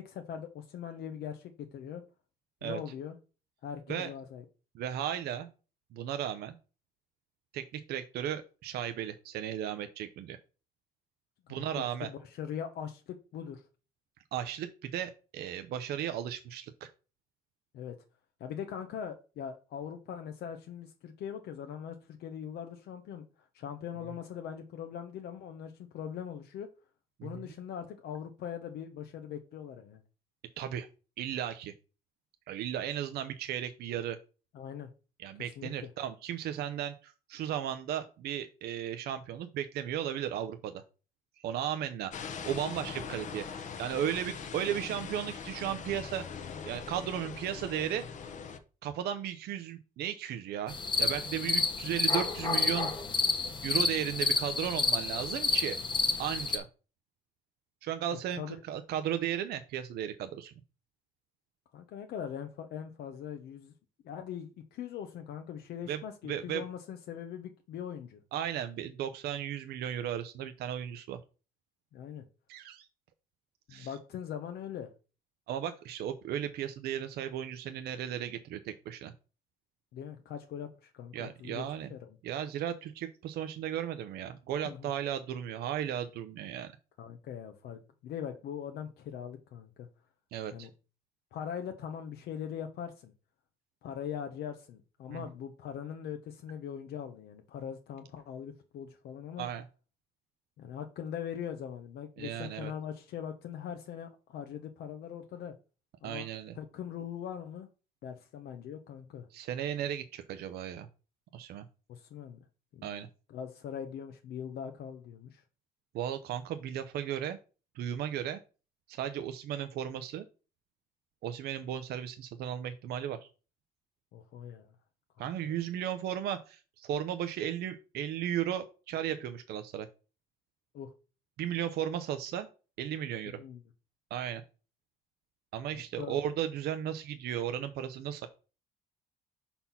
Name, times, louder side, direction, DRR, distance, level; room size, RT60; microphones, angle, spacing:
voice 1, 0.0-2.0 2.6-3.2 3.6-4.4 11.5-13.6 17.7-18.0 18.4-23.3 23.5-26.7 27.2-30.0 34.5-34.9 35.6-35.9 58.1-58.6 61.7-63.7 64.0-68.2 71.9-72.3 73.7-74.9 79.9-81.6 81.9-82.2 84.6-84.9 87.0-89.9 90.5-90.7 91.3-93.1 93.8-99.5 100.6-105.5 106.0-106.2 106.5-107.7 108.0-109.3 111.9-112.4 112.7-113.0 113.3-115.4 124.1-124.7 125.4-125.6 130.7-130.9 133.4-133.6 135.7-136.2, left 8 dB, 70° left, 5 dB, 0.9 m, -41 dB
voice 2, 4.7-5.5 5.9-6.5 7.5-10.4 11.5-12.1 14.3-16.9 27.2-27.3 30.6-30.9 31.2-31.7 32.5-34.2 35.2-40.8 41.4-42.1 42.4-46.2 46.7-48.0 48.8-52.9 53.6-55.8 56.2-56.7 57.8-60.5 65.9-66.0 66.3-66.6 68.3-71.2 72.5-72.9 73.7-73.9 75.5-79.1 81.1-81.9 82.2-86.7 90.3-90.7 95.1-95.2 99.4-99.6 102.2-102.7 106.0-106.5 109.3-110.9 111.3-111.6 112.8-113.1 115.9-117.4 117.8-118.4 118.9-120.3 121.2-123.3 125.2-129.9 131.4-132.5 132.8-133.4 134.1-134.4 135.5-138.3, right 10 dB, 70° right, 9 dB, 0.7 m, -35 dB
sound 1, 42.1-48.6, left 6 dB, 45° left, 1.0 m, -42 dB
sound 2, 50.7-56.6, left 4 dB, 30° left, 1.2 m, -30 dB
5.6 x 4.3 x 5.7 m, 0.34 s
cardioid pair, 110°, 17 cm